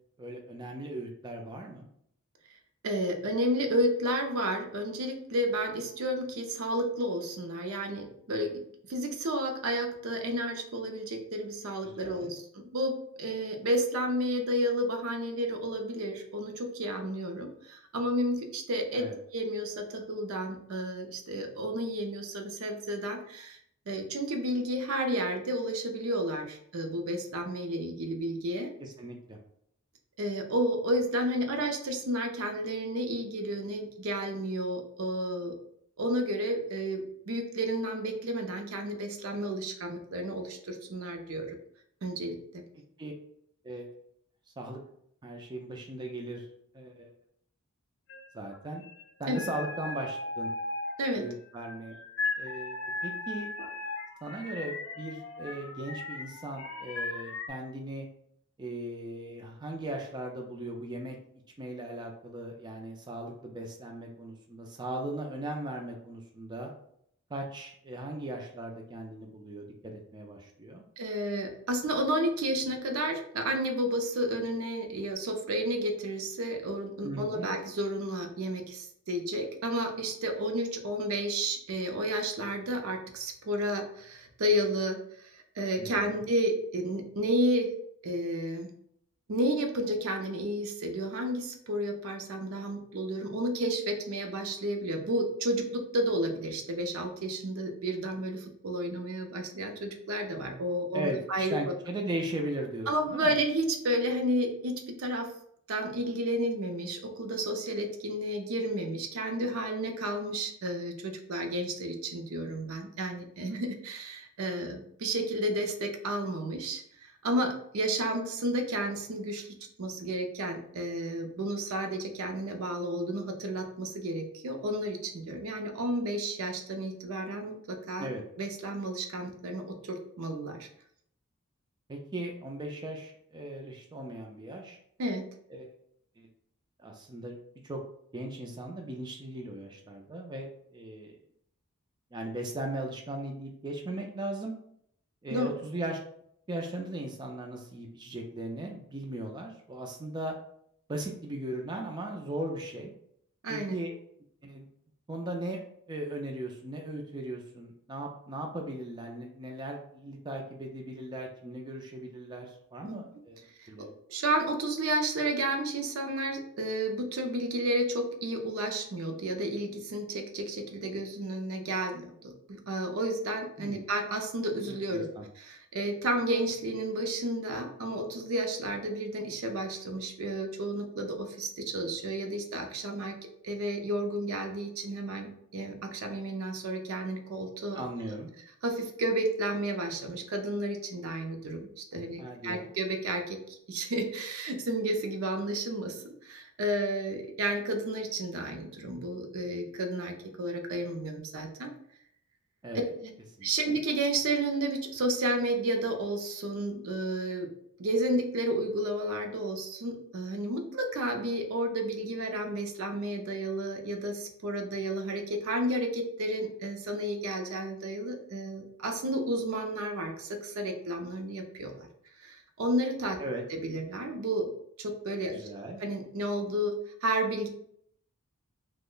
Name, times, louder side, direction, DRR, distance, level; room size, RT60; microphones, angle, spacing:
voice 1, 0.2-1.9 11.8-12.3 18.9-19.2 28.8-29.4 43.0-43.1 43.6-43.9 44.6-44.8 45.2-46.5 46.7-47.1 48.3-48.8 49.2-50.5 51.2-51.9 52.4-53.5 54.2-58.1 58.6-61.2 61.6-66.7 67.3-70.9 77.0-77.5 85.8-86.2 100.9-103.3 128.0-128.2 131.9-134.8 135.5-135.7 136.2-136.3 136.8-137.4 137.6-137.8 138.1-141.1 142.1-144.5 145.2-146.0 146.5-150.4 150.9-152.9 153.5-153.9 154.4-154.7 155.1-155.6 155.9-163.4 163.7-163.9 173.6-173.8 174.6-175.3 187.7-188.3 191.9-192.7 202.6-202.9 203.4-203.8 223.2-223.4 225.3-225.8, right 1 dB, 20° right, 1 dB, 0.3 m, -38 dB
voice 2, 2.8-8.6 8.9-19.1 19.3-23.6 23.9-28.7 30.2-35.5 36.0-41.6 42.0-42.6 49.3-49.4 51.0-51.2 71.0-87.7 88.0-88.7 89.3-101.6 102.9-105.3 105.7-119.5 119.8-128.1 128.4-130.7 135.0-135.3 145.3-145.5 153.4-153.7 162.8-163.0 163.6-175.1 175.4-183.2 183.4-187.8 188.6-201.7 203.4-207.5 207.8-221.9 222.2-223.2 223.5-224.5 224.8-225.5 225.8-227.5, right 1 dB, 70° right, 4 dB, 0.5 m, -32 dB
sound 1, 48.1-49.0 49.3-51.3 51.6-57.5, left 3 dB, 60° left, 0.5 m, -37 dB
3.0 x 2.1 x 3.7 m, 0.69 s
head